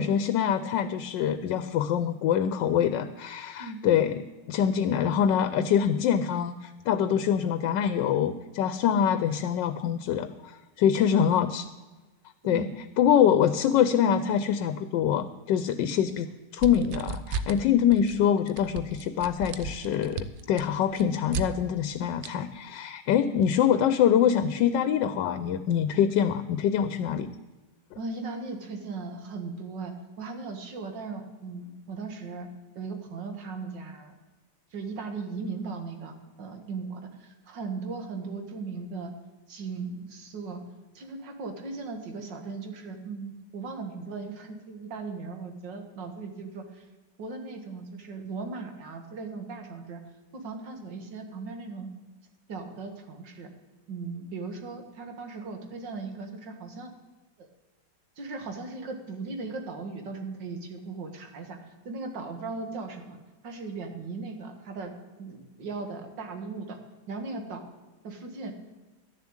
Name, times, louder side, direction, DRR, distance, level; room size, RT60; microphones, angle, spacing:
voice 1, 0.0-11.6 12.4-12.7 13.0-16.3 16.5-27.3, left 9 dB, 85° left, 12 dB, 1.3 m, -25 dB
sound 1, 16.6-17.6 17.9-18.2 18.5-21.5 22.2-22.3, right 5 dB, 70° right, 0.7 m, -34 dB
voice 2, 28.0-32.5 32.8-34.1 34.7-39.1 39.5-40.6 40.9-46.9 47.2-50.0 50.3-51.9 52.5-53.5 53.9-56.9 57.4-57.5 58.2-61.6 61.9-63.2 63.4-64.9 65.2-66.8 67.1-67.6 68.0-68.6, right 4 dB, 85° right, 5 dB, 2.2 m, -38 dB
12.0 x 7.1 x 8.8 m, 1.2 s
omnidirectional pair, 1.9 m